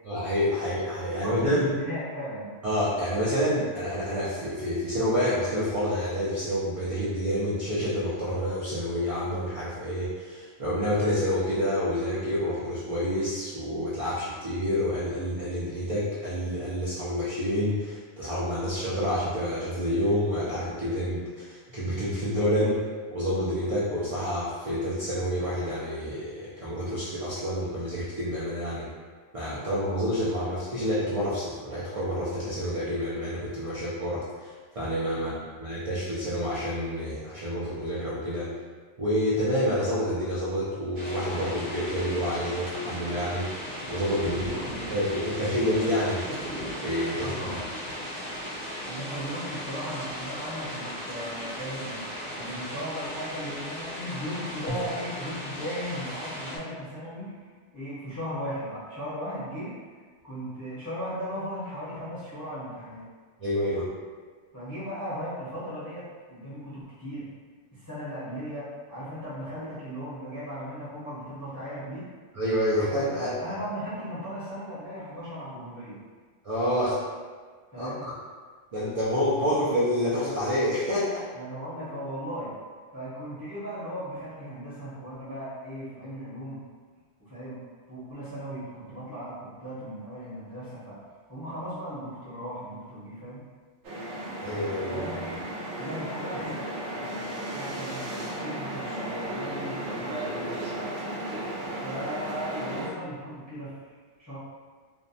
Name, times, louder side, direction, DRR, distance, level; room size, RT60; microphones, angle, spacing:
voice 1, 0.0-1.6 2.6-22.8 23.1-28.9 29.3-38.5 39.0-43.4 43.9-44.6 44.9-46.3 46.8-47.4 63.4-63.9 72.3-73.4 76.4-77.0 77.8-77.9 78.7-81.3 94.4-95.0, equal, 60° right, -9 dB, 0.3 m, -28 dB
voice 2, 1.2-2.6 35.1-35.4 44.3-44.8 47.2-47.7 48.8-59.8 60.2-63.1 64.5-67.3 67.7-72.1 73.4-76.0 77.7-78.1 81.3-82.6 82.9-86.6 87.2-87.6 87.9-91.0 91.3-93.4 94.8-95.4 95.8-96.6 97.0-100.8 101.7-104.4, equal, 20° left, -11 dB, 0.5 m, -37 dB
sound 1, 40.9-56.6, equal, 45° right, 0.8 m, -37 dB
Drum, 54.7-58.7, left 1 dB, 80° left, 0.9 m, -43 dB
sound 2, 93.8-102.9, right 1 dB, 80° right, 0.9 m, -34 dB
2.5 x 2.1 x 2.6 m, 1.5 s
omnidirectional pair, 1.2 m